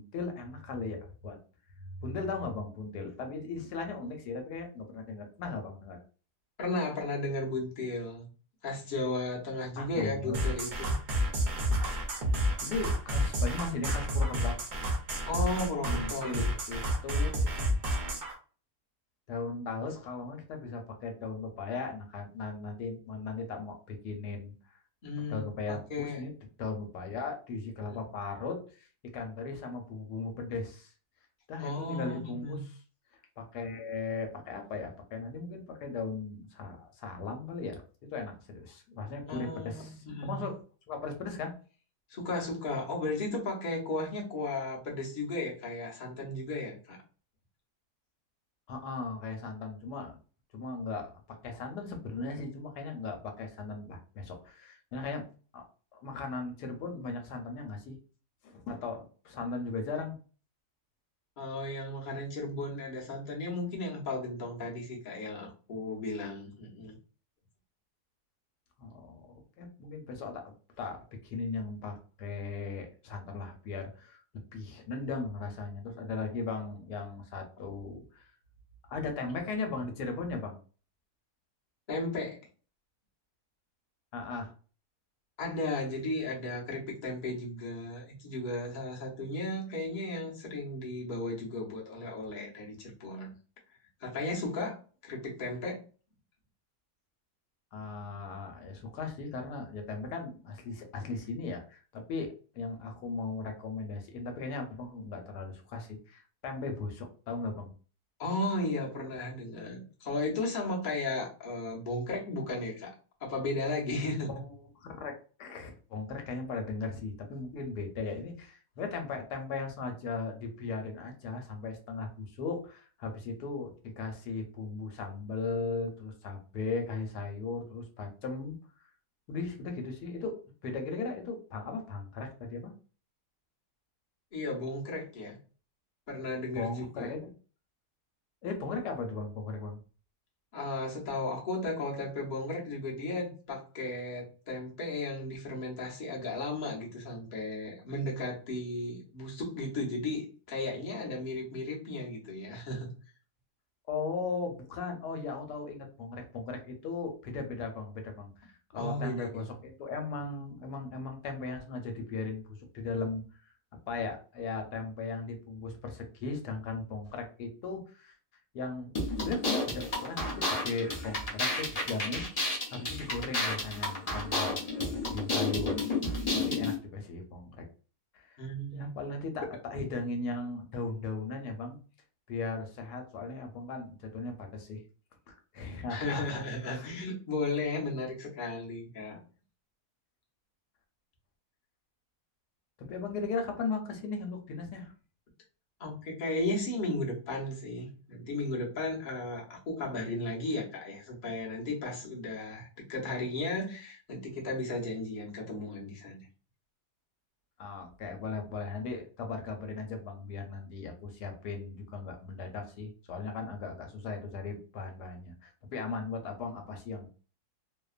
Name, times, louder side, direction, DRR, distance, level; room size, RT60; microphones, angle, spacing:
voice 1, 0.0-1.4 1.9-6.0 9.8-10.4 12.6-14.6 15.9-17.5 19.3-24.8 25.3-26.3 26.6-28.6 29.1-30.9 31.5-32.7 33.4-37.8 38.1-39.9 40.2-40.6 40.9-41.5 48.7-50.2 50.5-55.2 55.5-55.6 55.9-58.0 58.4-60.1 68.8-69.3 69.6-71.0 71.2-74.2 74.5-78.3 78.9-80.6 84.1-84.5 97.7-102.3 102.5-107.7 114.3-115.1 115.4-128.9 129.3-130.3 130.6-132.7 136.5-137.3 138.4-139.8 153.9-163.2 163.9-168.1 168.5-168.9 169.2-174.6 175.0-175.9 176.5-177.7 178.1-178.4 178.7-179.5 179.7-181.8 182.3-184.8 185.3-186.3 186.6-186.9 192.8-194.9 207.6-217.1, left 4 dB, 85° left, 4 dB, 1.2 m, -37 dB
voice 2, 6.6-8.3 8.6-10.9 15.3-16.5 25.0-26.2 27.9-28.0 31.6-32.6 39.3-40.4 42.1-47.0 61.4-67.0 81.9-82.4 85.4-93.3 94.0-95.8 108.2-112.9 113.2-114.3 134.3-135.4 136.1-137.1 140.5-152.9 158.7-159.5 178.4-178.9 185.9-189.2 195.8-206.2, left 2 dB, 45° left, -3 dB, 0.7 m, -35 dB
sound 1, 10.3-18.3, equal, 60° right, 0.5 m, -30 dB
sound 2, 168.9-176.7, left 2 dB, 60° left, 0.4 m, -31 dB
2.8 x 2.1 x 2.3 m, 0.38 s
omnidirectional pair, 1.7 m